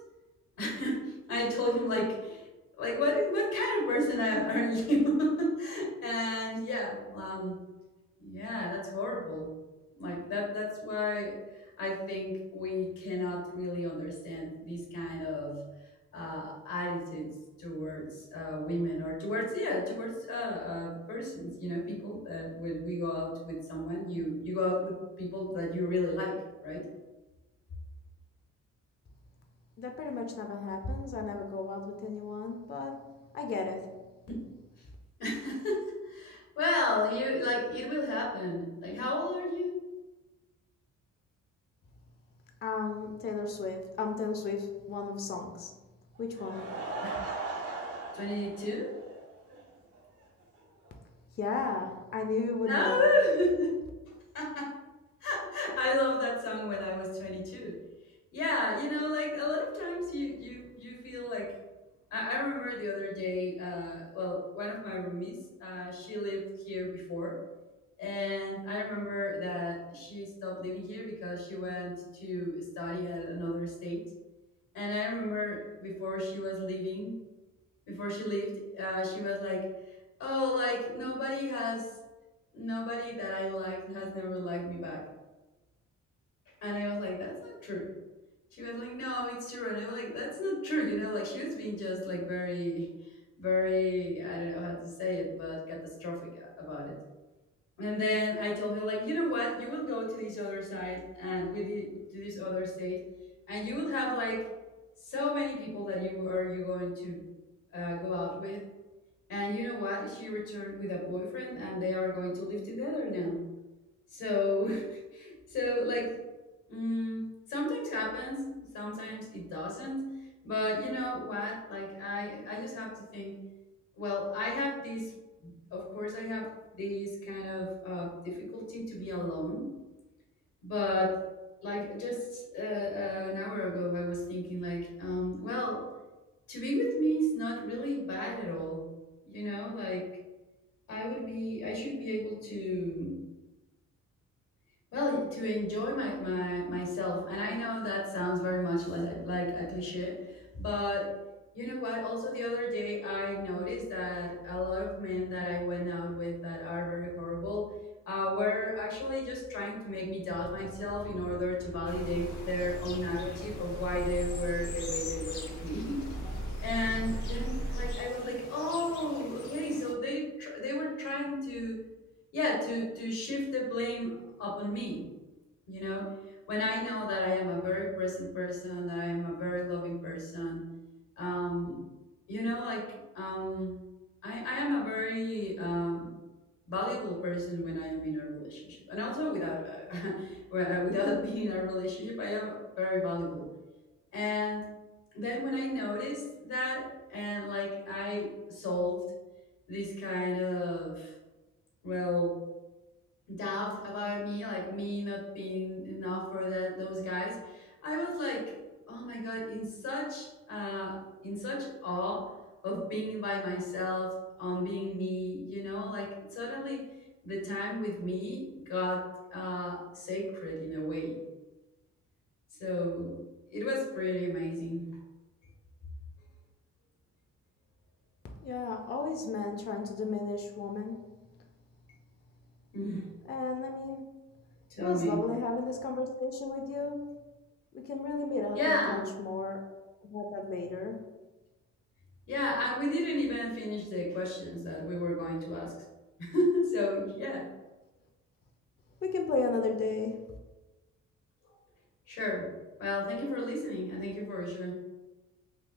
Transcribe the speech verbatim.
I told him like like what what kind of person are are you? And yeah, um, yeah, that's horrible. Like that that's why I think we cannot really understand these kind of uh, attitudes towards uh, women or towards yeah towards uh, uh, persons. You know, people that when we go out with someone, you you go out with people that you really like, right? That pretty much never happens. I never go out with anyone, but I get it. Well, you like it will happen. Like, how old are you? Um, Taylor Swift. Um, Taylor Swift. One of songs. Which one? twenty-two? Yeah, I knew you would know. No. I love that song when I was twenty-two. Yeah, you know, like a lot of times you you you feel like I, I remember the other day. Uh, well, one of my roomies, uh, she lived here before, and I remember that she stopped living here because she went to study at another state. And I remember before she was leaving, before she left, uh, she was like, "Oh, like nobody has, nobody that I liked has never liked me back." And I was like, "That's not true." She was like, "No, it's true." And I was like, "That's not true." You know, like she was being just like very, very, I don't know how to say it, but catastrophic about it. And then I told her, like, you know what? You will go to this other side and with the, to this other state, and you will have like so many people that you are you going to uh, go out with. And you know what? She returned with a boyfriend, and they are going to live together now. So, so like, mm, sometimes happens, sometimes it doesn't. But you know what? Like, I I just have to think. Well, I have this of course I have this kind of uh, difficulty to be alone, but like just uh, uh, an hour ago I was thinking like um, well, to be with me is not really bad at all, you know, like i would be I should be able to, well, to enjoy my, my myself. And I know that sounds very much like, like a cliche, but you know what? Also, the other day I noticed that a lot of men that I went out with that are very horrible uh, were actually just trying to make me doubt myself in order to validate their own narrative of why they were the way they were with me. And then, like, I was like, oh, okay, so they tr- they were trying to, yeah, to to shift the blame upon me, you know, when I know that I am a very present person, that I am a very loving person, um you know, like um i i am a very um valuable person when I am in a relationship, and also without uh, well, without being in a relationship I am very valuable. And then when I noticed that, and like I solved this kind of, well, doubt about me, like me not being enough for that those guys, I was like, oh my god, in such uh in such awe of being by myself, on being me, you know, like suddenly the time with me got uh sacred in a way. So it was pretty amazing. Yeah, always men trying to diminish women. Mhm. And I mean, it Tell was me. lovely having this conversation with you. We can really meet up and Yeah, touch more about that later. yeah, and we didn't even finish the questions that we were going to ask. So yeah, We can play another day. sure. Well, thank you for listening and thank you for sharing.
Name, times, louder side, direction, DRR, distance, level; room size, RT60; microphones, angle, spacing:
voice 1, 0.6-2.5 2.8-7.6 8.2-9.5 9.9-15.6 16.1-17.3 17.6-26.8 34.3-34.4 35.2-39.8 47.0-47.3 48.1-48.9 52.7-53.7 54.3-54.8 55.2-57.8 58.3-61.5 62.1-67.3 68.0-74.0 74.7-77.2 77.9-79.7 80.2-81.9 82.5-85.0 86.6-87.9 88.5-96.9 97.8-103.0 103.5-104.5 105.0-107.2 107.7-108.6 109.3-113.4 114.1-116.2 116.7-120.1 120.4-123.4 124.0-125.1 125.4-129.7 130.6-131.2 131.6-135.8 136.5-138.8 139.2-140.0 140.9-143.2 144.9-151.1 151.5-157.6 158.1-166.0 166.6-171.8 172.3-175.0 175.7-176.1 176.5-180.6 181.2-181.8 182.3-183.8 184.2-186.1 186.7-193.5 194.1-194.6 195.1-199.1 199.7-201.1 201.8-202.3 203.3-208.6 208.9-212.3 212.6-216.8 217.2-221.2 222.6-223.1 223.5-224.9 232.7-233.3 234.7-235.2 238.5-239.1 242.3-245.7 246.2-247.5 252.1-252.5 252.8-254.7, left 1 dB, 90° left, -1 dB, 1.3 m, -33 dB
voice 2, 29.8-34.0 42.6-45.7 46.2-46.9 51.4-53.1 228.4-231.1 233.3-234.0 234.8-237.1 237.7-239.7 240.0-241.0 249.0-250.3, left 4 dB, 35° left, 3 dB, 0.4 m, -34 dB
Laughter / Crowd, 46.1-49.6 49.9-50.0 50.6-50.7 50.8-50.9, right 3 dB, 85° right, 1.4 m, -38 dB
sound 1, 160.3-167.9, right 1 dB, 45° right, 0.6 m, -38 dB
sound 2, 161.9-169.9, left 4 dB, 75° left, 0.6 m, -44 dB
3.6 x 2.7 x 2.5 m, 1.1 s
cardioid pair, 90°, 30 cm